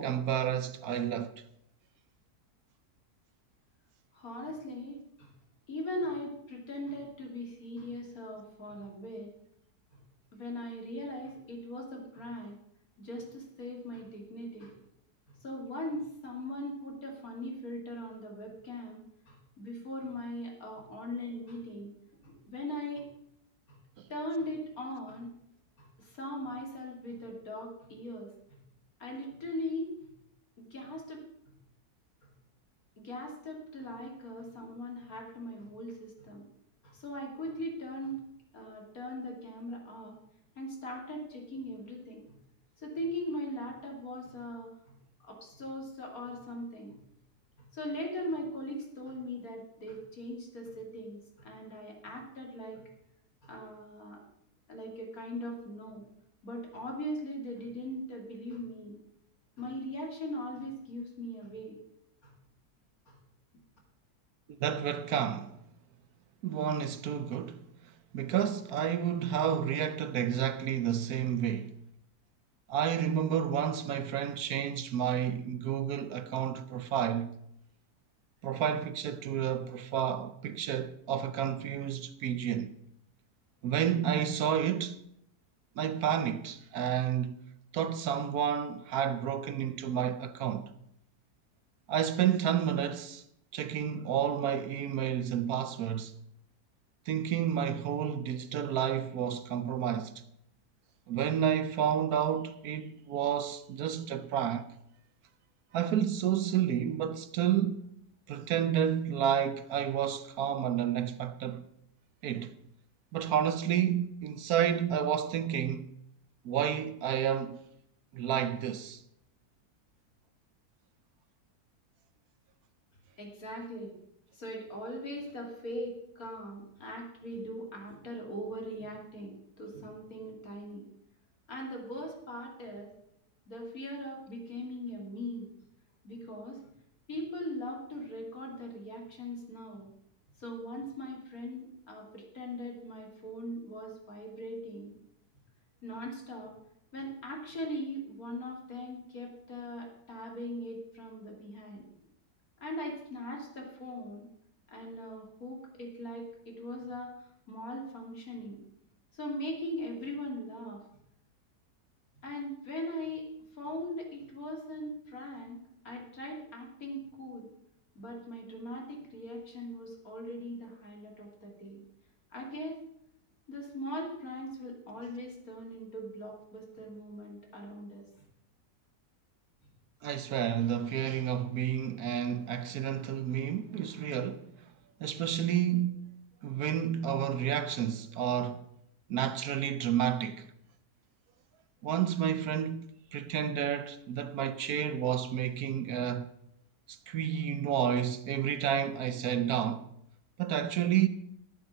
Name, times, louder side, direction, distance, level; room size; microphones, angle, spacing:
voice 1, 0.0-1.3 24.0-24.1 64.6-65.6 66.4-67.6 68.1-71.8 72.7-77.3 78.4-82.8 83.6-85.0 85.8-87.4 87.7-90.7 91.9-93.2 93.5-96.1 97.1-100.1 101.1-104.7 105.7-107.8 108.3-111.6 112.2-112.6 113.1-115.9 116.4-117.6 118.1-119.0 180.0-184.5 185.0-188.7 189.1-190.5 191.8-196.3 196.9-199.9 200.4-201.1, right 9 dB, 70° right, 1.2 m, -30 dB
voice 2, 4.1-5.3 5.7-9.3 9.9-10.0 10.3-12.6 13.0-14.7 15.3-21.9 22.2-23.1 23.7-23.8 24.1-25.3 25.8-28.6 29.0-30.1 30.6-31.2 31.5-31.6 32.2-32.3 33.0-36.4 36.8-38.2 38.5-40.2 40.6-42.3 42.8-44.9 45.2-47.0 47.6-52.8 53.4-54.2 54.7-56.0 56.4-59.0 59.6-61.8 62.2-62.3 63.1-63.2 123.2-123.9 124.3-130.8 131.5-132.9 133.5-135.5 136.0-136.6 137.1-139.9 140.4-145.0 145.8-146.5 146.9-151.8 152.6-154.3 154.7-158.6 159.1-160.8 162.2-163.2 163.5-165.6 165.8-167.5 167.9-171.8 172.3-172.7 173.5-178.0, equal, 60° left, 3.2 m, -40 dB
11.0 x 9.0 x 6.7 m
omnidirectional pair, 1.7 m